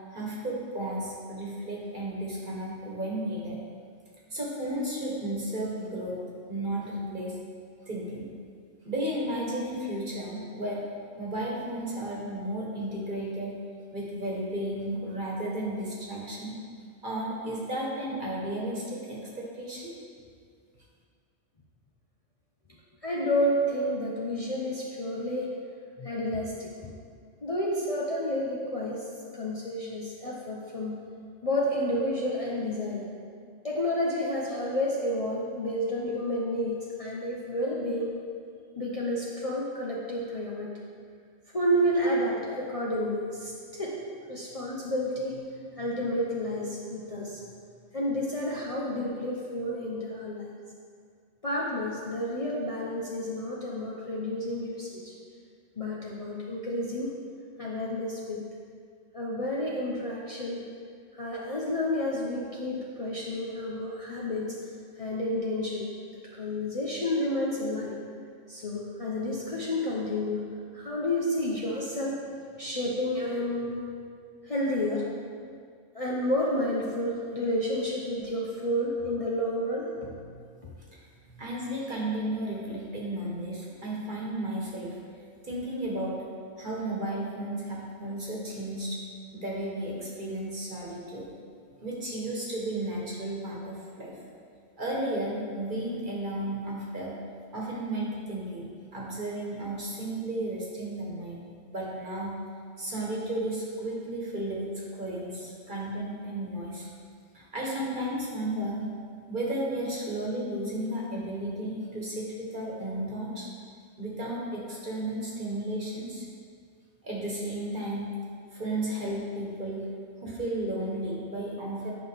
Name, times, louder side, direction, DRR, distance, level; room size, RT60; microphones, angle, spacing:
voice 1, 0.1-3.6 4.3-6.2 6.5-7.4 7.9-8.3 8.8-10.8 11.2-13.6 13.9-16.5 17.0-19.9 80.9-81.1 81.4-85.0 85.4-86.3 86.6-89.0 89.3-91.3 91.8-94.2 94.8-97.1 97.5-102.3 102.8-106.9 107.3-108.8 109.3-113.5 114.0-116.2 117.0-118.1 118.5-119.9 120.2-121.9, right 1 dB, 40° right, -4 dB, 1.5 m, -33 dB
voice 2, 23.0-25.5 26.0-26.9 27.4-29.1 29.3-31.0 31.4-33.1 33.6-38.2 38.8-40.7 41.5-44.0 44.3-45.4 45.8-47.4 47.9-50.5 51.4-55.1 55.8-57.1 57.6-58.4 59.1-60.6 61.1-64.5 65.0-65.9 66.3-68.0 68.5-70.4 70.7-72.2 72.6-73.8 74.4-75.0 75.9-80.1 80.6-80.7, left 1 dB, 30° left, -5 dB, 0.8 m, -30 dB
9.6 x 5.8 x 3.5 m, 2.1 s
omnidirectional pair, 1.3 m